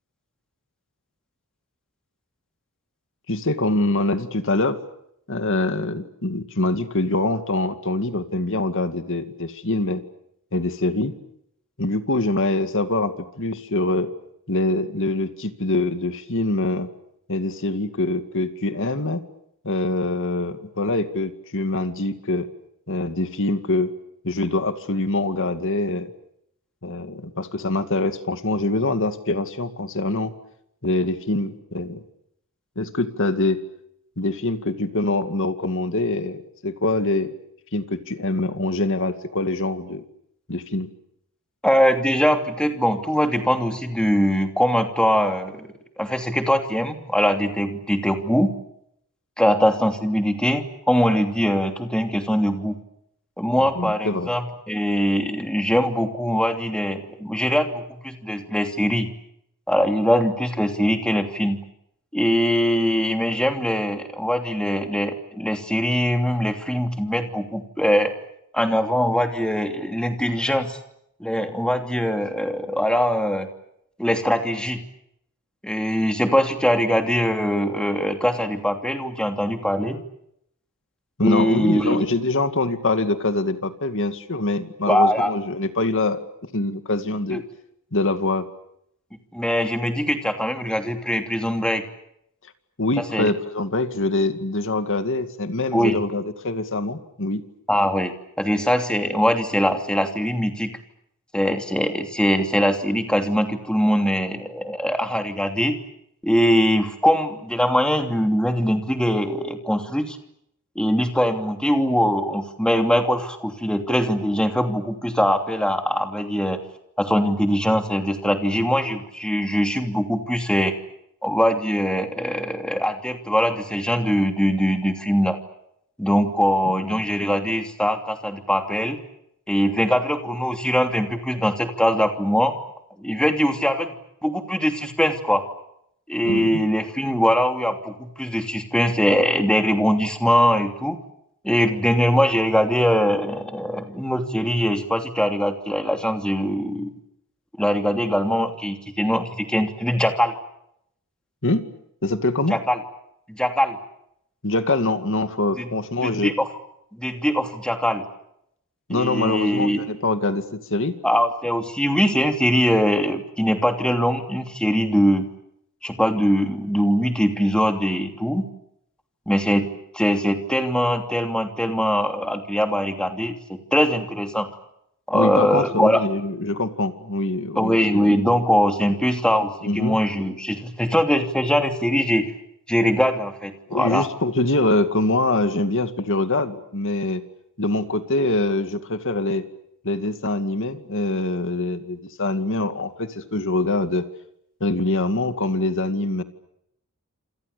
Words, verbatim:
Tu sais, comme on a dit tout à l'heure, euh, tu m'as dit que durant ton, ton livre, tu aimes bien regarder des, des films et, et des séries. Du coup, j'aimerais savoir un peu plus sur euh, les- le, le type de, de films euh, et des séries que, que tu aimes. Euh, voilà, et que tu m'indiques euh, des films que je dois absolument regarder euh, parce que ça m'intéresse. Franchement, j'ai besoin d'inspiration concernant les, les films. Est-ce que tu as des, des films que tu peux me, me recommander? Et c'est quoi les films que tu aimes en général? C'est quoi les genres de, de films? Euh, déjà, peut-être, bon, tout va dépendre aussi de comment toi, euh, en fait, ce que toi tu aimes, voilà, de tes, de tes goûts, ta, ta sensibilité. Comme on le dit, euh, tout est une question de goût. Moi, Mhm, par c'est vrai. exemple, et j'aime beaucoup, on va dire, les, je regarde beaucoup plus les, les séries. Voilà, je regarde plus les séries que les films. Et, mais j'aime les, on va dire, les, les, les séries, même les films qui mettent beaucoup euh, en avant, on va dire, l'intelligence, les, on va dire, euh, voilà, euh, les stratégies. Et je sais pas si tu as regardé euh, euh, Casa de Papel ou tu as entendu parler. Non, oui, Et j'ai j'ai déjà entendu parler de Casa de Papel, bien sûr, mais malheureusement, voilà. je n'ai pas eu la, l'occasion de, de la voir. Mais je me dis que tu as quand même regardé Pri- Prison Break. Ça, Oui, c'est. Pri- Prison Break, je l'ai déjà regardé, c'est même, je l'ai Oui. regardé très récemment, oui. Ah ouais. Parce que ça, c'est, on va dire, c'est la, c'est la série mythique. C'est, c'est, c'est, c'est la série quasiment que tout le monde est- a regardé. Et comme de la manière dont le- l'intrigue est construite et l'histoire est montée, où euh, on- Ma- Michael Scofield est très intelligent, il fait beaucoup plus appel à, à, on va dire, à son intelligence et des stratégies. Moi, je, je, je suis beaucoup plus, euh, on va dire, euh, adepte, voilà, de ce genre de, de, de, de films-là. Donc, euh, donc j'ai regardé ça, Casa de Papel. Et vingt-quatre heures chrono aussi rentre un peu plus dans cette case-là pour moi. Il veut dire aussi avec beaucoup plus de suspense, quoi. Et Mhm. les films, voilà, où il y a beaucoup plus de suspense et des rebondissements et tout. Et dernièrement, j'ai regardé euh, une autre série, je sais pas si tu as regardé, tu as eu la chance de la regarder également, qui, qui, était non- qui, qui est intitulée Jackal. Hmm. Ça s'appelle comment? Jackal. Jackal. Jackal, non, non, fr- The, franchement, the Day je... of, The Day of Jackal. Non, non, malheureusement, je n'ai Et pas regardé cette série. ah, c'est aussi, oui, c'est une série euh, qui n'est pas très longue, une série de, je sais pas, de, de huit épisodes et tout. Mais c'est, c'est, c'est tellement, tellement, tellement agréable à regarder. C'est très intéressant. Oui, par Euh, contre, voilà. oui, je, je comprends. Oui, oui, Oui, c'est... oui. Donc, euh, c'est un peu ça aussi que moi, Mhm. je, c'est, c'est ça, de- ce genre de série, j'ai, j'ai regarde, en fait. Oui, juste Voilà. pour te dire euh, que moi, j'aime bien ce que tu regardes, mais de mon côté, euh, je préfère les, les dessins animés. Euh, les, les dessins animés, en, en fait, c'est ce que je regarde régulièrement, comme les animes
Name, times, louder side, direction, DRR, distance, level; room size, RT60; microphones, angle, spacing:
voice 1, 3.3-4.8 5.3-10.0 10.5-11.1 11.8-14.1 14.5-16.9 17.3-19.2 19.6-22.5 22.9-23.9 24.2-26.1 26.8-30.3 30.8-32.0 32.8-33.7 34.2-37.3 37.7-40.0 40.5-40.9 53.7-54.3 81.2-86.2 86.5-87.4 87.9-88.5 92.8-97.4 126.7-127.0 136.2-136.6 151.4-151.7 152.0-152.6 154.4-156.3 158.9-160.5 160.7-160.9 175.1-178.0 178.9-179.0 179.6-180.0 183.7-187.2 187.6-189.5 189.8-194.0 194.6-196.2, left 2 dB, 60° left, 9 dB, 2.2 m, -24 dB
voice 2, 41.6-48.5 49.4-52.8 53.4-59.1 59.7-61.6 62.1-68.1 68.5-70.8 71.2-73.5 74.0-74.8 75.6-80.0 81.2-82.0 84.9-85.3 87.3-87.4 89.3-91.8 93.0-93.3 95.7-96.0 97.7-100.7 101.3-105.8 106.2-110.2 110.7-116.6 117.0-120.7 121.2-125.4 126.0-129.0 129.5-132.6 133.0-133.9 134.2-135.5 136.1-141.0 141.4-146.9 147.6-150.3 152.5-152.8 153.3-153.8 155.6-155.7 156.0-156.5 156.9-158.0 158.9-159.8 161.0-165.3 165.8-168.4 169.3-169.7 169.9-174.5 175.1-176.0 177.5-182.2 182.7-184.1, equal, 5° left, 5 dB, 3.0 m, -22 dB
28.0 x 27.0 x 6.9 m, 0.75 s
head